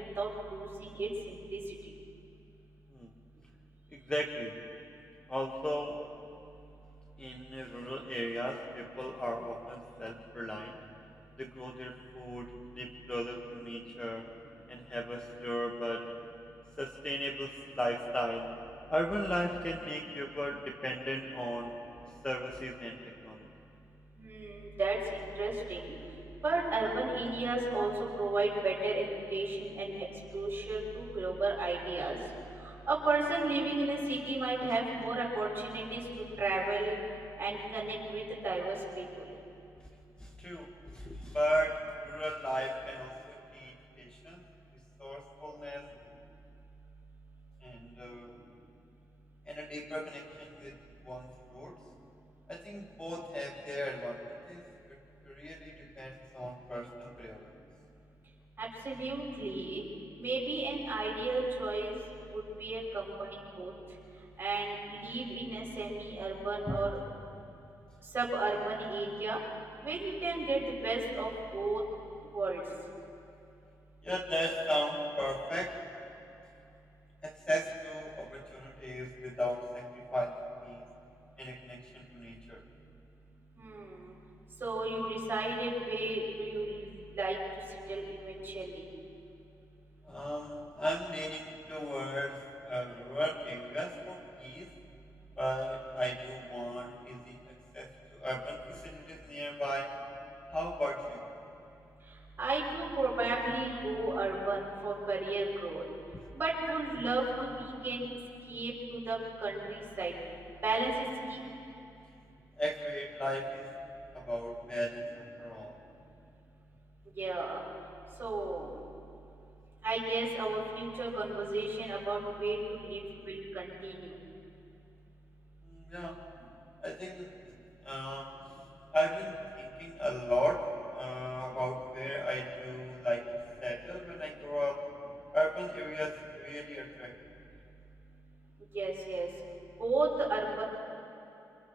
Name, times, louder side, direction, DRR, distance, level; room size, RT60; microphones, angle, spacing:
voice 1, 0.1-1.6 24.2-25.9 26.4-29.0 29.3-30.0 30.3-32.2 32.9-36.0 36.4-37.0 37.4-39.0 58.6-59.8 60.2-61.9 62.3-63.7 64.4-67.0 68.1-69.4 69.8-71.8 72.3-72.6 83.6-84.1 84.6-87.4 87.9-88.8 102.4-105.8 106.3-108.0 108.5-110.1 110.6-111.4 117.2-117.6 118.2-118.7 119.8-123.0 123.3-124.1 138.7-139.3 139.8-140.6, right 2 dB, 35° right, -4 dB, 6.7 m, -34 dB
voice 2, 4.0-4.5 5.3-6.0 7.2-10.8 11.4-14.2 14.7-16.0 16.8-18.5 18.9-21.7 22.2-23.0 23.2-23.4 26.8-26.9 27.8-27.9 40.2-44.4 45.0-45.8 47.6-48.3 49.5-50.7 51.0-51.8 52.5-54.2 54.5-54.7 55.2-57.5 66.7-66.8 74.0-75.7 77.2-80.8 81.4-82.6 85.0-85.1 90.1-94.7 95.4-99.9 100.5-101.2 107.3-107.4 112.6-113.7 114.1-115.8 125.7-126.2 126.8-127.3 127.8-128.3 128.9-130.7 130.9-133.2 133.6-134.8 135.3-137.1, equal, 15° left, 0 dB, 1.4 m, -36 dB
29.0 x 28.5 x 3.1 m, 2.8 s
wide cardioid pair, 135°, 7 cm